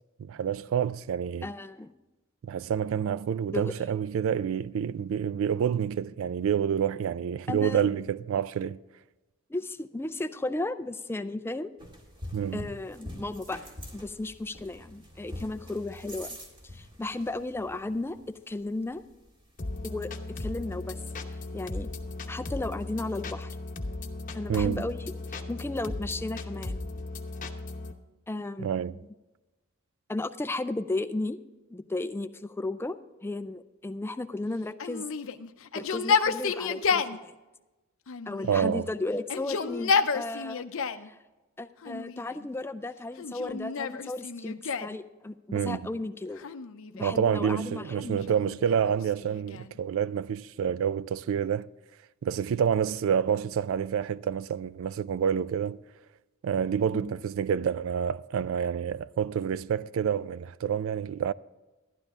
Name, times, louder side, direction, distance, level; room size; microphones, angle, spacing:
voice 1, 0.3-1.5 2.4-8.8 12.3-12.7 24.5-24.9 28.6-29.0 38.4-38.9 45.5-45.8 47.0-51.7 52.2-55.8 56.4-61.3, right 8 dB, 70° right, 0.3 m, -28 dB
voice 2, 1.4-1.9 3.5-3.7 7.5-7.9 9.5-11.7 12.5-13.6 13.9-16.4 16.7-18.2 18.5-19.0 19.8-20.1 20.4-21.0 21.3-21.9 22.3-23.6 24.3-26.8 28.3-29.1 30.1-31.4 31.7-35.0 35.7-37.4 38.3-40.6 41.1-41.2 41.6-44.5 44.8-46.5 46.9-48.2 56.9-57.1, left 2 dB, 10° left, 0.4 m, -34 dB
sound 1, 11.8-23.3, left 1 dB, 25° right, 2.0 m, -47 dB
sound 2, 19.6-27.9, left 2 dB, 40° left, 0.9 m, -37 dB
Yell, 34.8-37.2 38.1-38.8 39.2-41.1 41.8-42.5 43.2-45.0 46.4-47.2 48.0-49.8, left 5 dB, 70° left, 0.6 m, -31 dB
12.0 x 12.0 x 3.6 m
head